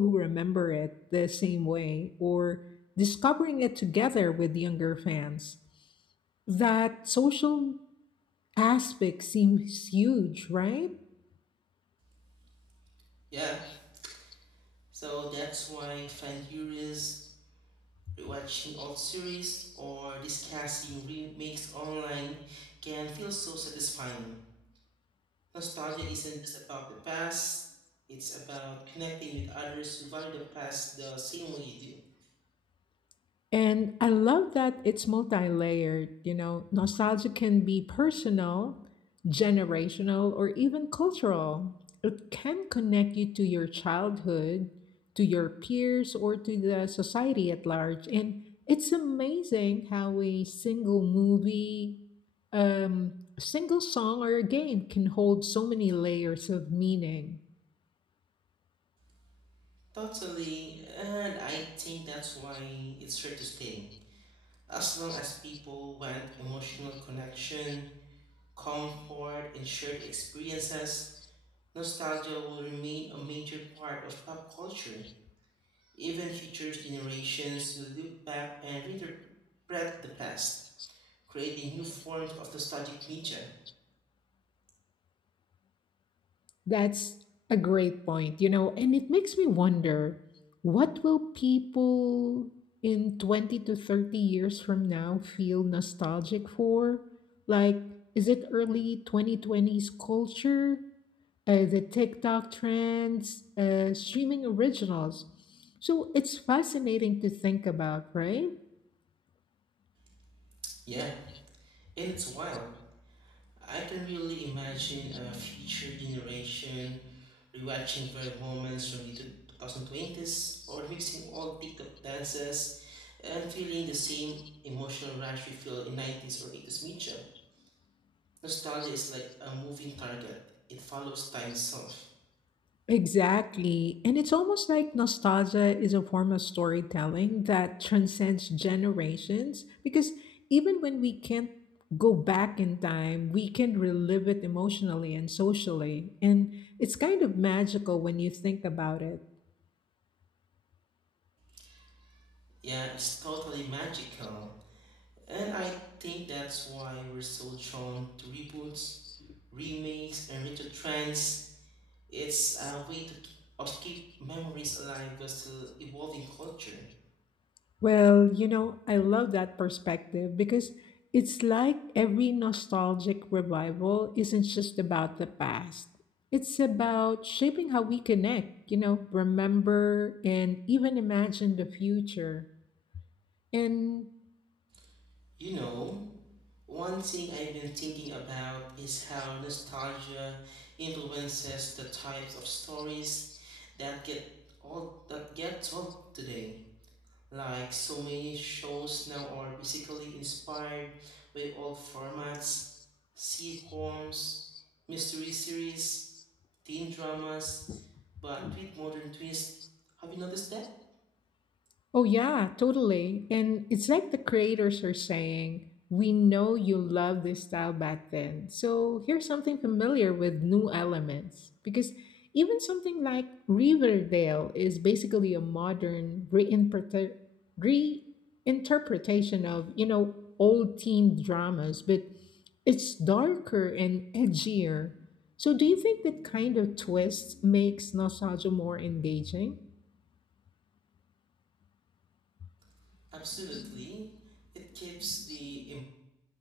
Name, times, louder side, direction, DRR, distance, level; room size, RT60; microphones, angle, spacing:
voice 1, 0.0-2.6 3.0-5.5 6.5-7.7 8.6-10.9 19.3-19.4 33.5-38.7 39.2-41.7 42.0-44.7 45.2-48.4 48.7-52.0 52.5-53.1 53.4-57.4 86.7-87.1 87.5-90.2 90.6-92.5 92.8-97.0 97.5-97.8 98.2-100.8 101.5-105.2 105.8-108.5 132.9-141.5 141.9-149.2 167.8-170.7 171.1-175.8 176.3-182.5 183.5-184.1 207.7-207.8 208.4-208.6 211.9-215.6 215.9-221.3 221.6-221.9 222.3-227.1 227.6-228.0 228.5-232.1 232.7-234.9 235.4-239.6 243.5-243.9, left 8 dB, 50° left, 18 dB, 0.4 m, -28 dB
voice 2, 13.3-14.4 14.9-17.2 18.2-24.4 25.5-27.6 28.1-32.0 59.9-64.4 64.7-67.8 68.6-71.3 71.7-75.0 76.0-79.1 79.7-80.5 80.8-83.5 110.6-112.7 113.2-119.3 119.6-124.4 124.6-127.2 128.4-130.3 130.7-132.1 151.5-152.2 152.6-155.0 155.3-155.7 156.0-161.4 162.1-163.0 163.6-166.9 184.7-184.9 185.4-186.0 186.7-194.2 194.6-196.6 197.3-202.6 203.1-204.4 204.9-206.0 206.6-207.9 208.2-209.5 210.0-210.6 243.1-244.1 244.5-245.8, right 3 dB, 55° right, -4 dB, 3.5 m, -39 dB
12.0 x 11.0 x 2.8 m, 0.89 s
hypercardioid pair, 45°, 11 cm